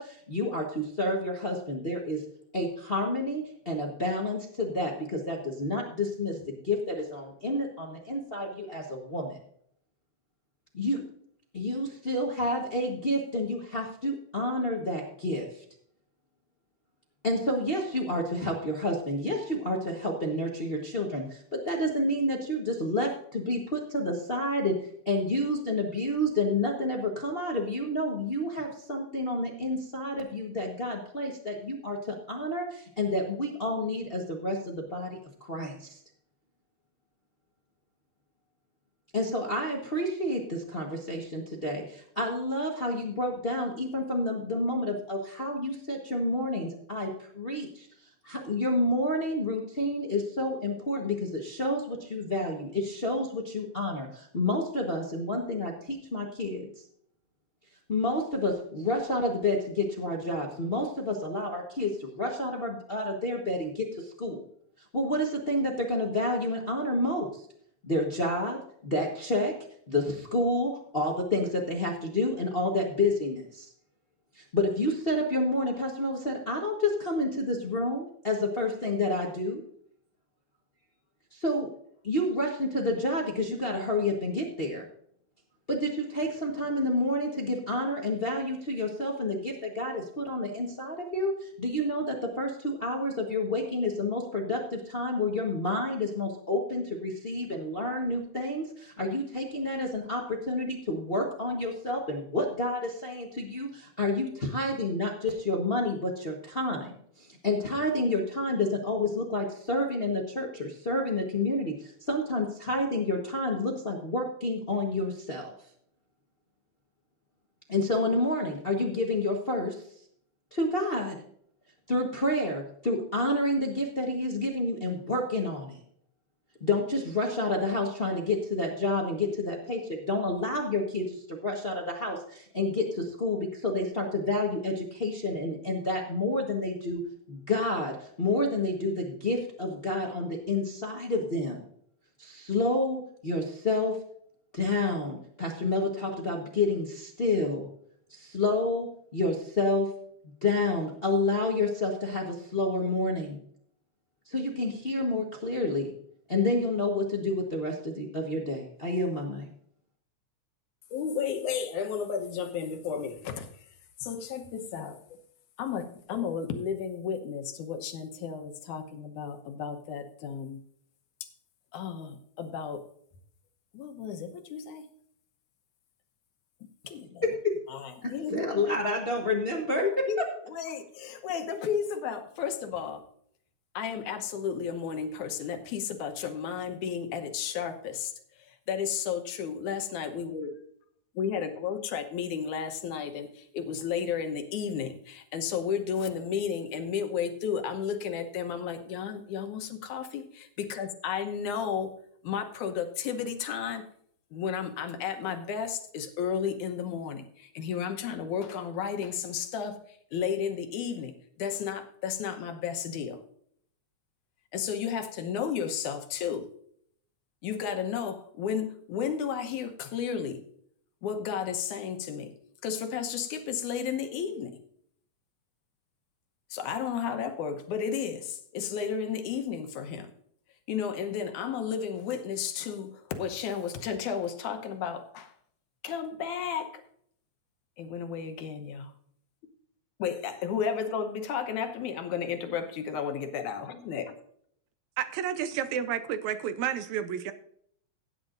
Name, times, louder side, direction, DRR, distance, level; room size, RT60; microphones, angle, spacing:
voice 1, 0.0-2.2 2.5-9.4 10.7-11.0 11.5-15.6 17.2-24.8 25.0-36.0 39.1-47.9 48.2-56.7 57.9-64.4 64.9-67.4 67.8-69.5 69.9-73.6 74.3-79.6 81.3-81.7 82.0-84.9 85.7-115.5 117.7-119.8 120.5-121.2 121.9-125.8 126.6-137.0 137.3-141.6 142.2-144.0 144.5-147.7 148.1-149.9 150.4-153.4 154.3-155.9 156.3-159.5 177.2-177.5 178.0-179.8, left 2 dB, 55° left, 0 dB, 0.6 m, -29 dB
voice 2, 160.9-163.5 164.0-165.2 165.6-170.6 171.7-172.8 173.7-174.8 176.9-177.2 177.7-178.6 179.8-180.2 180.5-183.0 183.7-188.1 188.4-190.5 191.2-201.9 202.2-203.8 204.3-209.8 210.1-213.2 214.5-216.5 217.4-220.4 221.0-222.3 222.6-224.6 226.5-230.1 230.7-235.3 235.8-236.8 237.8-238.9 240.0-244.0, left 7 dB, 90° left, 6 dB, 2.5 m, -33 dB
voice 3, 245.0-247.3, right 9 dB, 75° right, 11 dB, 2.0 m, -31 dB
17.0 x 9.4 x 2.6 m, 0.66 s
omnidirectional pair, 3.4 m